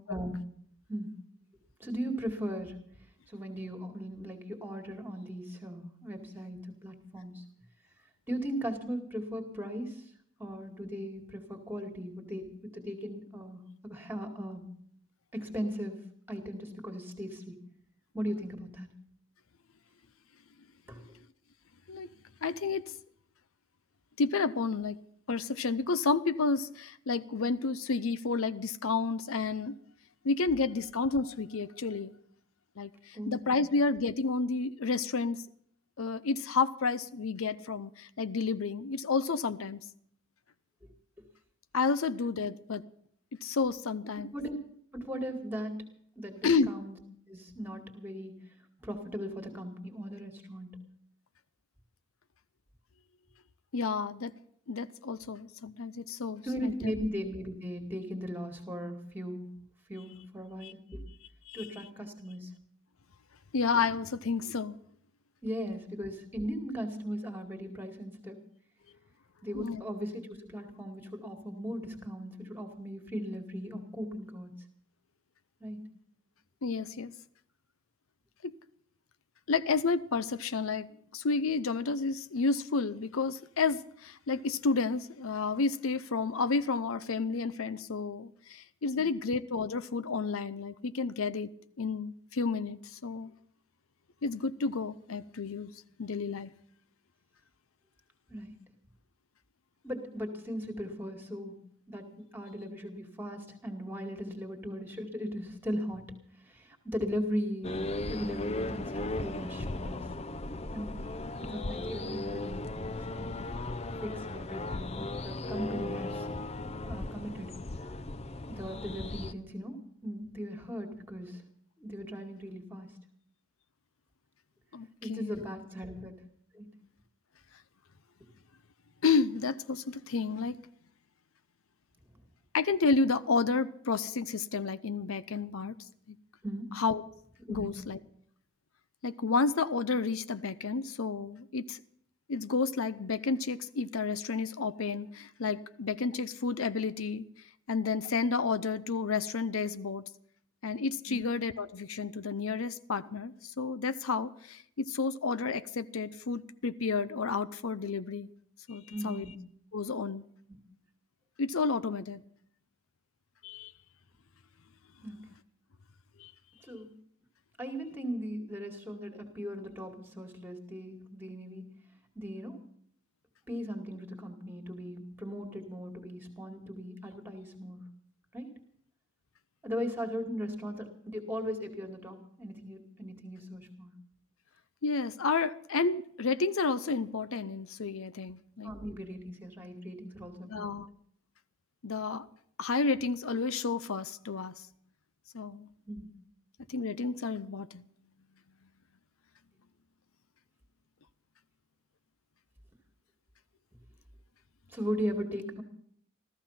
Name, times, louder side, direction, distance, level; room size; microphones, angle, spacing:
voice 1, 0.1-0.4 0.9-1.1 1.8-2.8 3.3-7.4 8.3-10.1 10.4-14.7 15.3-17.6 18.1-18.9 20.9-21.2 33.1-33.4 44.3-44.6 44.9-45.8 46.2-47.0 47.3-48.4 48.8-50.8 56.4-59.5 59.9-61.0 61.5-62.5 65.4-68.4 69.4-74.5 75.6-75.8 89.0-89.1 98.3-98.6 99.8-101.6 101.9-106.1 106.4-107.8 108.1-110.0 110.7-111.0 111.4-113.4 114.0-116.3 116.8-117.5 118.5-121.4 121.8-123.0 125.0-126.2 126.5-126.7 136.4-136.7 137.5-137.7 151.1-151.3 158.9-159.3 160.5-160.6 165.0-165.2 166.6-166.9 167.6-171.7 172.2-172.6 173.5-177.8 178.3-178.5 179.6-183.9 188.6-190.8 195.9-196.1 204.7-205.6, equal, 10° right, 2.1 m, -38 dB
voice 2, 22.4-22.9 24.2-25.0 25.3-29.7 30.2-32.1 32.8-35.4 36.0-39.8 41.7-42.8 43.4-44.3 46.4-46.7 53.7-54.3 54.7-56.9 60.6-60.7 61.5-61.7 63.5-64.8 69.5-69.8 76.6-77.1 78.4-78.5 79.5-80.9 81.1-91.5 91.8-93.3 94.2-95.7 96.0-96.5 124.7-125.3 129.0-130.6 132.5-135.7 136.1-136.2 136.8-137.0 137.5-138.0 139.0-141.8 142.3-147.2 147.7-150.0 150.6-158.3 158.7-159.3 159.7-160.2 161.4-162.2 163.4-163.7 166.2-166.3 184.8-188.7 190.5-190.9 191.8-192.3 192.6-194.5 195.3-195.7 196.7-197.8, left 4 dB, 85° left, 0.7 m, -31 dB
sound 1, 107.6-119.3, left 2 dB, 30° left, 0.6 m, -37 dB
15.0 x 14.0 x 5.7 m
head